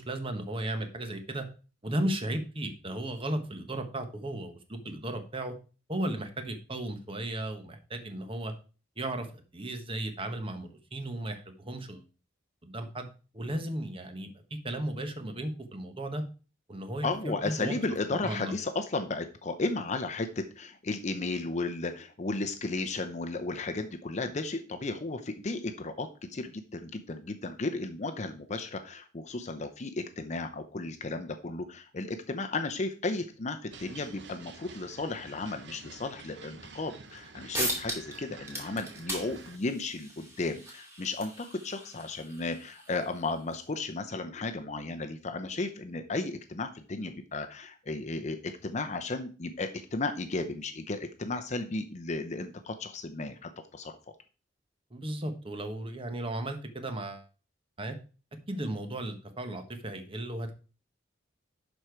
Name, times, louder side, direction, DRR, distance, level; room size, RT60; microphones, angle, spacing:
voice 1, 0.0-1.4 1.8-5.5 5.9-8.5 9.0-12.0 12.6-13.1 13.3-16.2 16.7-17.1 17.4-17.7 18.2-18.5 54.9-57.3 57.8-57.9 58.5-60.5, right 1 dB, 30° right, 7 dB, 1.3 m, -35 dB
voice 2, 17.0-54.0, left 3 dB, 40° left, 7 dB, 0.7 m, -34 dB
sound 1, 33.7-39.6, right 4 dB, 65° right, 1.1 m, -49 dB
sound 2, 37.2-37.3 37.5-38.2 38.4-43.6, right 1 dB, 15° right, 3.2 m, -38 dB
11.5 x 4.5 x 4.7 m, 0.35 s
head